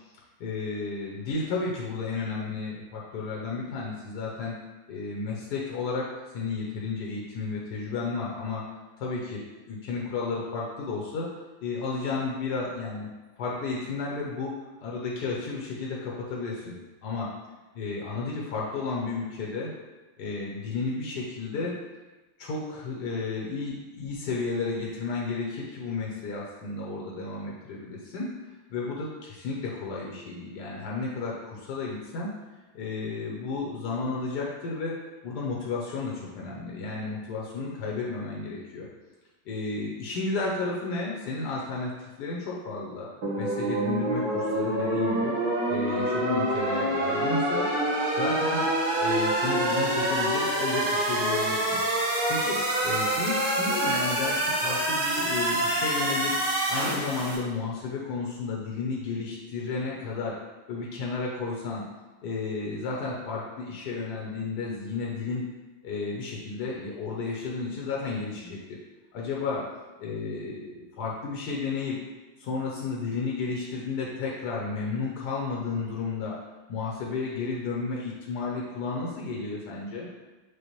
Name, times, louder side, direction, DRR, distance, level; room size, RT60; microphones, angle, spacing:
voice 1, 0.4-4.5 4.9-8.6 9.0-11.3 11.6-13.1 13.4-14.5 14.8-16.7 17.0-17.3 17.8-19.7 20.2-21.7 22.4-28.3 28.7-32.3 32.7-35.0 35.2-38.9 39.5-43.1 43.4-45.4 45.7-47.7 48.2-48.6 49.0-51.8 52.3-56.3 56.7-60.3 60.7-61.8 62.2-65.4 65.8-68.8 69.1-69.6 70.0-72.0 72.4-76.4 76.7-80.1, left 4 dB, 65° left, -3 dB, 1.1 m, -32 dB
sound 1, 43.2-57.4, right 1 dB, 50° right, 1.5 m, -26 dB
6.5 x 2.5 x 3.1 m, 1.2 s
omnidirectional pair, 2.3 m